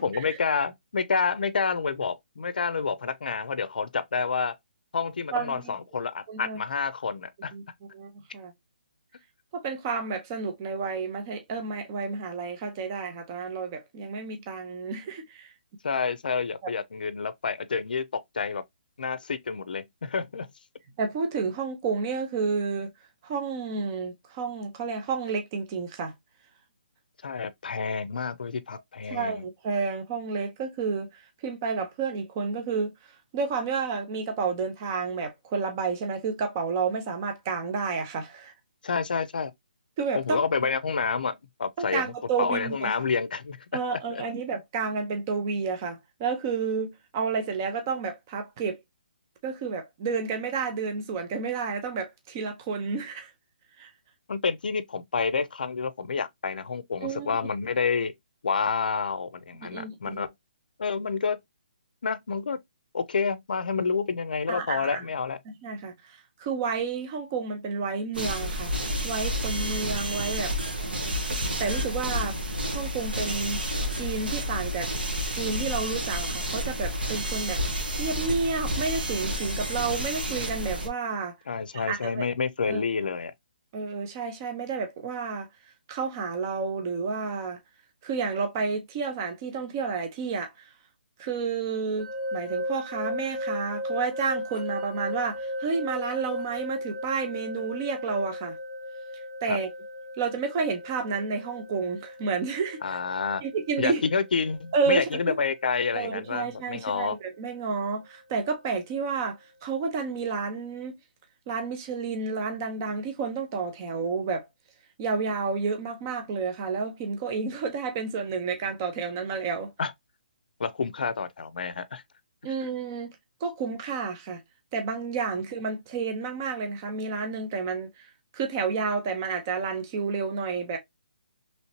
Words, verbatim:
ผมก็ไม่กล้าไม่กล้าไม่กล้าลงไปบอกไม่กล้าลงไปบอกพนักงานเพราะเดี๋ยวเขาจับได้ว่าห้องที่มันต้องนอนสองคนแล้วอัดอัดมาห้าคนน่ะ อืมอ๋อค่ะก็เป็นความแบบสนุกในวัยมัธยเออมัยวัยมหาลัยเข้าใจได้ค่ะตอนนั้นเราแบบยังไม่มีตังค์ ใช่ๆเราอยากประหยัดเงินแล้วไปเจออย่างงี้ตกใจแบบหน้าซีดกันหมดเลย แต่พูดถึงฮ่องกงเนี่ยก็คือห้องห้องเขาเรียกห้องเล็กจริงๆค่ะใช่ครับแพงมากด้วยที่พักแพใช่งแพงห้องเล็กก็คือพิมพ์ไปกับเพื่อนอีกคนก็คือด้วยความที่ว่ามีกระเป๋าเดินทางแบบคนละใบใช่ไหมคือกระเป๋าเราไม่สามารถกางได้อะค่ะใช่ๆคือแบๆของผมบต้องต้องเอาไปไว้ในห้องน้ำอะแบบใส่กางเป็นตัว กระเป๋า V ไว้ในห้องค่ะ น้ำเรียงกัน เออๆอันนี้แบบกางกันเป็นตัว วี อะค่ะแล้วคือเอาอะไรเสร็จแล้วก็ต้องแบบพับเก็บก็คือแบบเดินกันไม่ได้เดินสวนกันไม่ได้ต้องแบบทีละคน มันเป็นที่ที่ผมไปได้ครั้งเดียวแล้วผมไม่อยากไปนะฮ่องกงอืรู้สึกว่ามันมไม่ได้ว้าวมันอย่างอืงั้นน่ะมันแบบอๆๆเออมันก็นะมันก็โอเคมาให้มันรู้ว่าเป็นยังไงก็พอแล้วอาไม่เอาแล้วๆๆใช่ค่ะคือไว้ฮ่องกงมันเป็นไว้เมืองอะค่ะไว้คนเมืองไว้แบบแต่รู้สึกว่าฮ่องกงเป็นจีนที่ต่างจากจีนที่เรารู้จักอะค่ะเขาจะแบบเป็นคนแบบเงียบๆไม่ได้สุงสิงกับเราไม่ได้คุยกันแบบว่าใอาจช่ๆๆไม่จะแบบไม่ เออ friendly เลยอะเออใช่ๆไม่ได้แบบว่าเข้าหาเราหรือว่าคืออย่างเราไปเที่ยวสถานที่ท่องเที่ยวหลายๆที่อะคือหมายถึงพ่อค้าแม่ค้าเขาก็จ้างคนมาประมาณว่าเฮ้ยมาร้านเราไหมมาถือป้ายเมนูเรียกเราอะค่ะแต่ครับเราจะไม่ค่อยเห็นภาพนั้นในฮ่องกงเหมือน อา กินที่กินดีอยากกินก็กินเออไม่อยากใช่กินก็เดินไปไกลๆเอออะไรอย่างงั้นใชเปล่าแบบไม่ง้อ ่ๆๆแบบไม่ง้อแต่ก็แปลกที่ว่าเขาก็ดันมีร้านร้าน Michelin ร้านดังๆที่คนต้องต่อแถวแบบยาวๆเยอะมากๆเลยอะค่ะแล้วพิมพ์ก็เองก็ได้เป็นส่วนหนึ่งในการต่อแถวนั้นมาแล้วแล้วคุ้มค่าต่อแถวไหมอะครับอืมก็คุ้มค่าค่ะแต่บางอย่างคือมัน trend มากๆเลยนะคะมีร้านหนึ่งแต่มันคือแถวยาวแต่มันอาจจะรันคิวเร็วหน่อยแบบ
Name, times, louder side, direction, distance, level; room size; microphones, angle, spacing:
voice 1, 0.0-4.5 4.9-7.5 15.8-18.0 18.3-18.6 19.0-20.5 27.2-29.4 38.8-39.5 40.1-42.0 42.4-43.6 43.9-44.2 54.3-58.1 58.4-60.3 60.8-61.4 62.0-62.6 62.9-65.4 81.5-83.3 99.5-99.6 102.8-103.4 103.8-107.2 119.8-119.9 120.6-122.0, left 5 dB, 70° left, 0.5 m, -29 dB
voice 2, 5.3-5.7 6.3-6.6 7.5-7.6 7.9-8.5 9.5-15.5 16.6-16.7 21.0-22.9 23.2-26.1 29.1-32.9 33.3-38.5 40.0-40.4 41.8-42.9 43.7-48.8 49.4-53.3 53.8-53.9 57.0-57.4 59.6-60.2 64.5-65.0 65.5-68.7 69.0-70.5 71.6-72.4 72.7-73.6 74.0-74.9 75.3-81.3 81.7-82.3 82.7-82.8 83.7-85.5 85.9-87.6 88.0-90.7 91.2-98.6 99.4-99.7 100.2-103.0 103.4-104.0 104.7-105.4 105.9-110.9 111.5-114.4 115.0-119.7 122.4-123.1 123.4-124.4 124.7-130.8, right 5 dB, 20° right, 0.4 m, -30 dB
sound 1, 68.1-80.9, equal, 85° right, 1.1 m, -30 dB
sound 2, 92.0-106.8, left 1 dB, 10° left, 0.9 m, -37 dB
3.0 x 2.8 x 2.9 m
hypercardioid pair, 170°, 5 cm